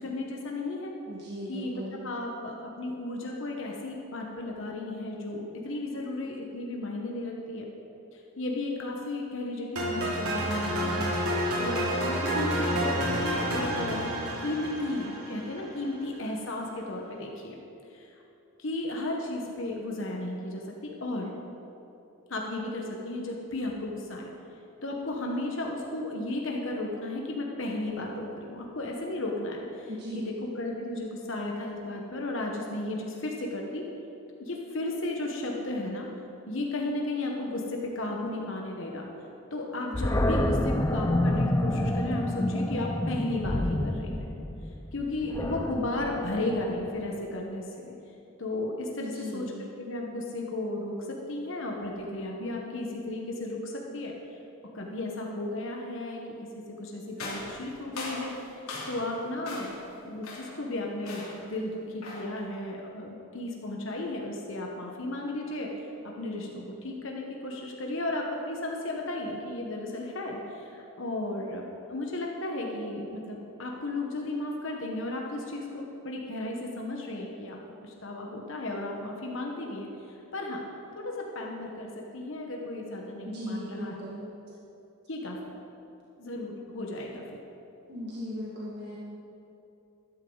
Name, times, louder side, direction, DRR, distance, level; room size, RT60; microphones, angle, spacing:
voice 1, 0.0-0.9 1.5-7.6 8.1-11.1 11.6-14.1 14.4-17.6 17.9-18.1 18.6-21.3 22.3-24.3 24.8-29.9 30.1-33.8 34.4-36.1 36.5-39.1 39.5-44.1 44.9-47.9 48.4-54.1 54.7-56.2 56.8-58.3 58.9-59.7 59.9-65.7 66.2-71.6 71.9-77.6 77.8-80.6 81.0-83.9 85.1-85.4 86.2-87.2, left 2 dB, 60° left, 0 dB, 1.3 m, -34 dB
voice 2, 1.1-2.0 29.9-30.5 49.0-49.6 83.3-84.3 87.9-89.0, equal, 50° right, -6 dB, 1.8 m, -38 dB
sound 1, 9.8-15.9, equal, 85° right, 2.6 m, -29 dB
Animal, 39.9-47.1, left 1 dB, 15° left, 0.4 m, -28 dB
sound 2, 57.2-59.1 59.4-59.9 60.2-60.6 61.0-61.5 62.0-62.4, left 2 dB, 80° left, 2.9 m, -40 dB
13.0 x 12.0 x 4.0 m, 2.9 s
head